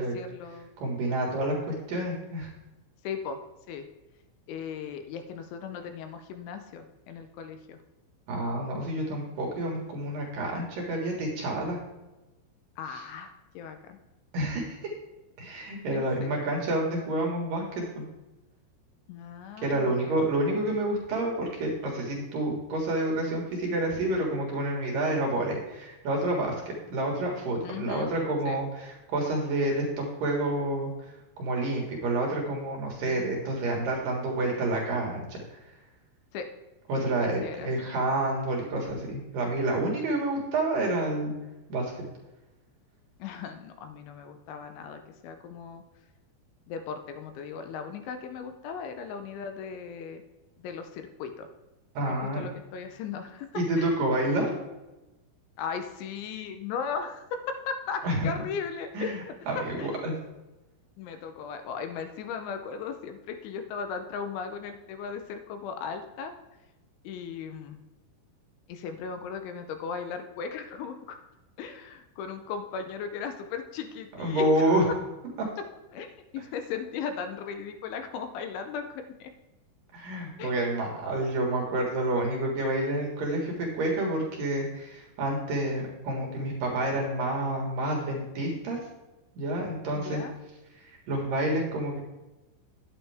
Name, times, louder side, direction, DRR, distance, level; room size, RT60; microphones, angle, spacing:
voice 1, 0.0-0.7 3.0-3.4 3.7-3.9 4.5-7.8 12.8-14.0 15.9-16.4 19.1-20.2 27.6-28.1 28.5-28.6 33.0-33.3 36.3-36.5 37.2-37.7 43.2-45.8 46.7-50.2 50.6-51.5 52.1-53.9 54.4-54.6 55.6-60.0 61.0-66.3 67.0-67.8 68.7-71.2 71.6-74.8 75.9-79.3 80.4-80.8 90.0-90.3, left 6 dB, 80° left, 7 dB, 2.9 m, -37 dB
voice 2, 0.8-2.5 8.3-11.8 12.9-13.0 14.3-14.9 15.4-18.0 19.6-30.9 31.4-35.6 36.9-41.3 41.7-41.9 51.9-52.4 53.5-54.5 58.0-58.3 58.9-59.2 59.5-59.7 60.0-60.1 74.2-74.8 79.9-88.8 89.4-90.2 90.8-92.0, right 1 dB, 60° right, -1 dB, 2.6 m, -29 dB
9.7 x 9.1 x 3.5 m, 1.0 s
omnidirectional pair, 5.8 m